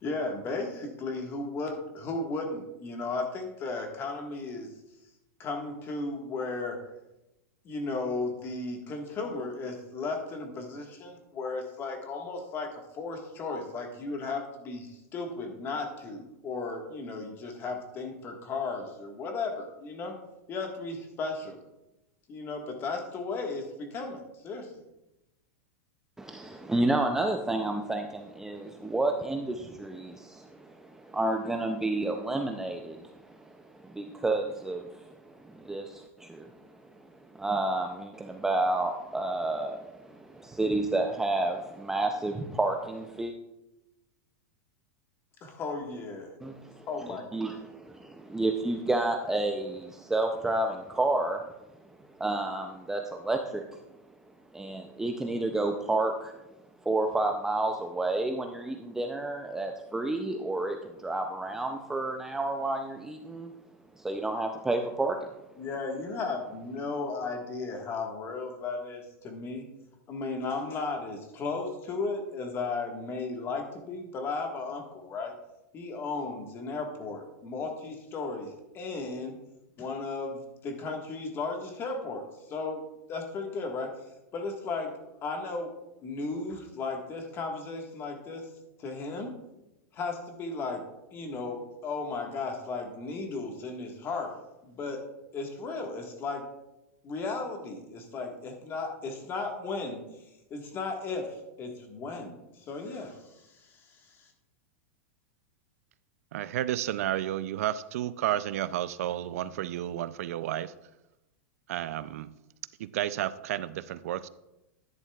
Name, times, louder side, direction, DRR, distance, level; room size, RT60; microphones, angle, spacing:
voice 1, 0.0-4.7 5.4-6.8 7.6-20.1 20.5-21.6 22.3-24.7 45.4-46.6 46.9-47.3 65.6-69.7 70.1-75.3 75.7-79.3 79.8-82.8 83.1-83.9 84.3-85.7 86.0-88.5 88.8-89.3 89.9-90.8 91.1-94.3 94.6-95.0 95.3-96.4 97.0-100.0 100.5-104.3, left 3 dB, 30° left, 3 dB, 1.5 m, -35 dB
voice 2, 26.2-36.5 37.3-43.3 46.4-51.5 52.1-53.7 54.5-56.3 56.8-63.5 64.0-65.3, right 2 dB, 5° right, 4 dB, 0.5 m, -30 dB
voice 3, 106.3-110.7 111.7-112.3 112.8-114.3, right 12 dB, 75° right, 16 dB, 0.4 m, -31 dB
11.0 x 10.5 x 2.3 m, 0.94 s
supercardioid pair, 135°, 8 cm